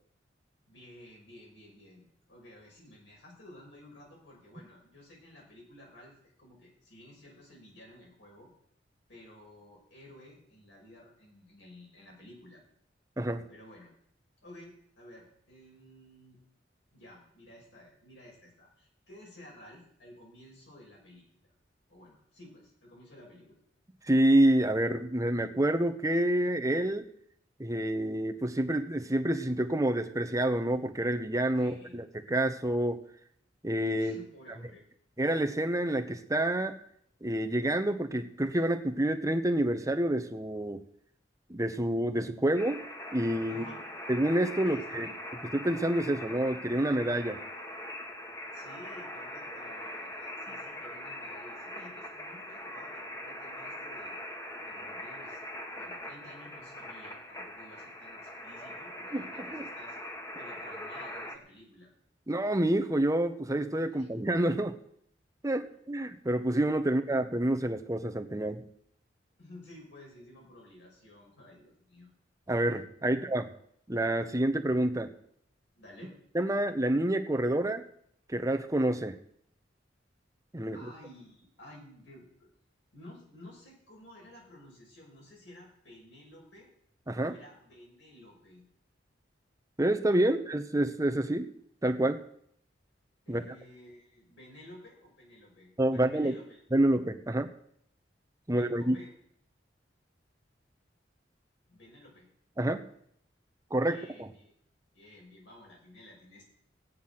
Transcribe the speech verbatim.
Bien, bien, bien, bien. Ok, ok, sí, me, me dejaste dudando ahí un rato porque, bueno, yo sé que en la película Ralph es como que, si bien es cierto, es el villano en el juego, pero héroe en la vida, en, en el- en la película. Ajá. Pero bueno, ok, a ver. em, ya, mira esta, mira esta, esta. ¿Qué desea Ralph al comienzo de la película? O bueno, sí, pues, al comienzo de la película. Sí, a ver, me me acuerdo que él, eh, pues siempre, siempre se sintió como despreciado, ¿no? Porque era el villano, no le Sí, hacía caso. eh, pobre hombre. Era la escena en la que está eh, llegando, porque creo que van a cumplir el treinta aniversario de su, de su, de su juego, y Ajá, según esto, lo que, lo que estoy pensando es eso, ¿no? Quería una medalla. sí, correcto. Sí, sí, quería una medalla. Sí, oye, que está muy claro, ¿ah? Todo el tema este de, de que cumplir los, bueno, treinta años no sabía, tampoco iba a ser tan explícito, pero ya veo que sí estás, pero traumado con esa película. No, mi hijo, yo pues ahí estoy acompañándolo. Pero pues sí, uno termina aprendiéndose las cosas al final. Sí, pues encima por obligación. Ay, Dios mío. A ver, ahí te va. La siguiente pregunta. Dale. Se llama la niña corredora que Ralph conoce en el juego. Ay, ay, de- no, no sé cómo era la pronunciación, no sé si era Penélope o Ajá. era Benélope. Eh, Está bien, es, es, es así, tal cual. ¿Verdad? Eh, ¿Benélope o Penélope? No, Bueno, Vanellope. Penélope. Vanellope, ajá. Como de vainilla. Benélope. Benélope. Ajá. Correcto. Bien, bien, bien, bien, vamos, la atiné, la atiné.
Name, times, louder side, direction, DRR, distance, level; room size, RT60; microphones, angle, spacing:
voice 1, 0.7-8.5 9.1-12.6 13.5-13.9 14.4-16.4 16.9-21.2 21.9-23.6 31.6-32.0 34.0-34.8 43.5-43.8 44.6-45.2 48.5-54.2 54.6-55.4 55.7-60.0 60.4-61.9 64.0-64.1 66.9-67.0 69.4-72.1 73.1-73.2 75.7-76.2 80.7-82.5 82.9-86.7 87.2-88.6 93.3-96.6 98.5-99.1 101.7-102.3 103.8-104.5 104.9-106.4, left 1 dB, 75° left, -2 dB, 5.9 m, -53 dB
voice 2, 24.1-27.0 27.6-33.0 33.6-34.2 35.2-36.8 37.2-40.8 41.5-42.8 43.1-43.6 44.1-45.1 45.4-47.4 59.1-59.7 62.3-64.8 65.4-68.6 72.5-73.5 73.9-75.1 76.3-77.8 78.3-79.2 80.5-80.8 87.1-87.3 89.8-91.5 91.8-92.2 93.3-93.4 95.8-96.3 96.7-97.5 98.5-99.0 102.6-102.8 103.7-104.3, right 1 dB, 20° right, 6 dB, 1.0 m, -28 dB
sound 1, 42.6-61.4, left 1 dB, 20° left, 1.5 m, -42 dB
16.0 x 9.3 x 5.9 m, 0.68 s
head